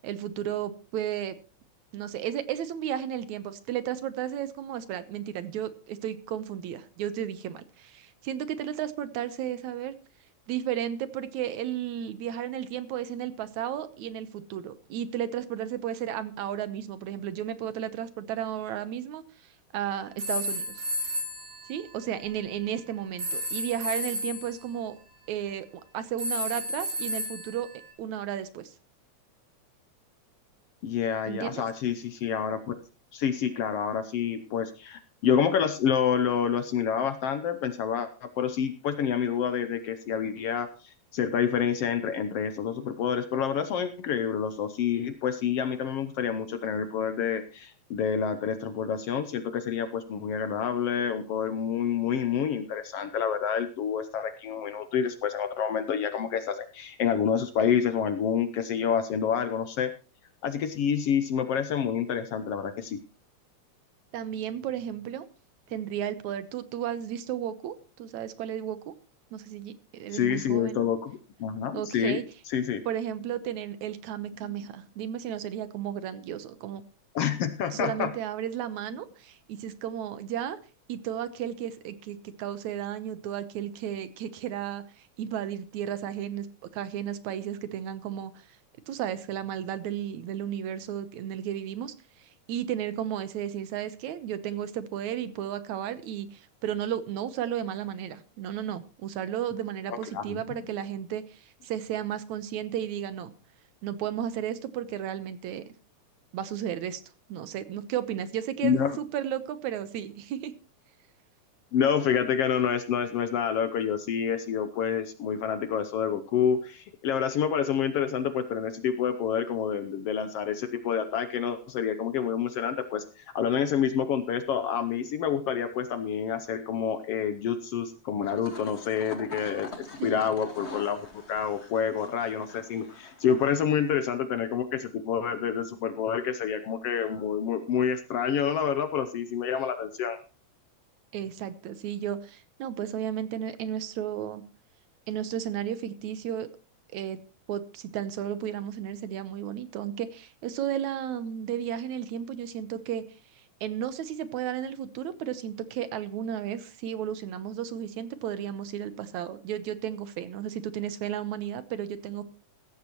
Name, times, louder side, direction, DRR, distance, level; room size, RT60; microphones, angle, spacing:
voice 1, 0.0-1.4 1.9-10.0 10.5-19.2 19.7-20.8 21.7-25.0 25.3-25.7 25.9-27.7 28.0-28.7 31.3-31.6 64.1-65.3 65.7-68.9 69.3-70.9 71.7-72.2 72.9-76.8 77.7-80.6 80.9-84.8 85.2-86.5 86.7-88.3 88.9-91.9 92.5-103.3 103.8-105.7 106.3-107.0 107.3-110.5 130.0-130.2 141.1-144.4 145.1-146.5 146.9-147.2 147.5-153.0 153.6-162.2, right 10 dB, 75° right, 12 dB, 2.3 m, -33 dB
sound 1, 20.2-22.4 23.2-24.6 26.2-27.9, equal, 30° right, 3.0 m, -32 dB
voice 2, 30.8-32.8 33.1-59.9 60.4-63.0 70.1-72.2 72.5-72.8 74.4-74.7 77.1-78.1 99.9-100.7 108.6-109.0 111.7-140.2, left 7 dB, 70° left, 10 dB, 1.6 m, -28 dB
sound 2, 128.2-134.0, left 3 dB, 30° left, 1.3 m, -44 dB
15.5 x 14.5 x 3.0 m, 0.33 s
omnidirectional pair, 3.4 m